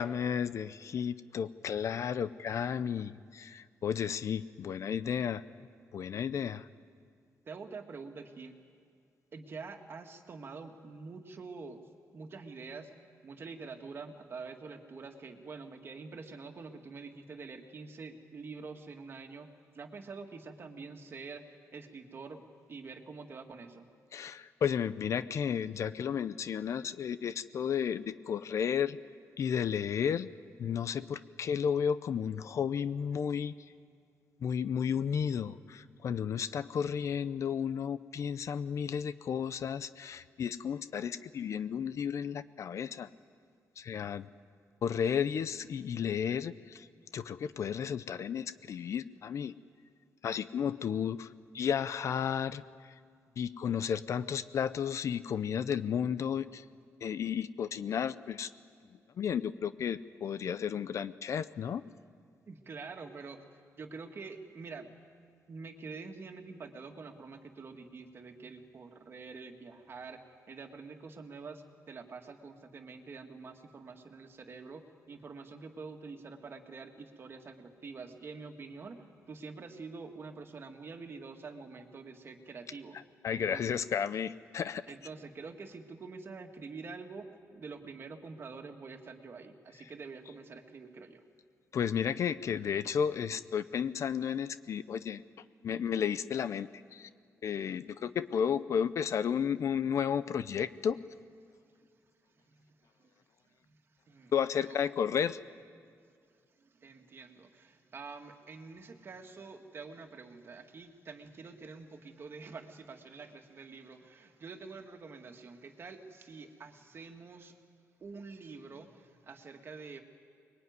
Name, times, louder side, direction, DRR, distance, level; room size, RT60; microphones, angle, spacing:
voice 1, 0.0-5.4 5.9-6.7 24.1-29.0 29.4-30.3 30.6-33.5 34.4-43.1 43.8-44.3 44.8-46.9 47.1-49.5 50.2-51.3 51.5-52.6 53.4-56.6 57.0-58.5 59.2-61.8 83.2-84.8 91.7-95.2 95.6-97.1 97.4-101.0 104.3-105.4, left 8 dB, 60° left, 14 dB, 0.6 m, -33 dB
voice 2, 7.5-8.6 9.3-11.8 12.1-12.9 13.2-21.4 21.7-23.9 62.5-63.4 63.8-64.9 65.5-83.0 83.3-83.8 84.9-91.2 102.5-102.7 103.0-103.1 103.6-103.8 104.1-104.3 104.7-104.8 106.6-117.6 118.0-120.0, right 4 dB, 45° right, 5 dB, 2.0 m, -46 dB
24.0 x 22.0 x 9.6 m, 2.1 s
wide cardioid pair, 130°, 6 cm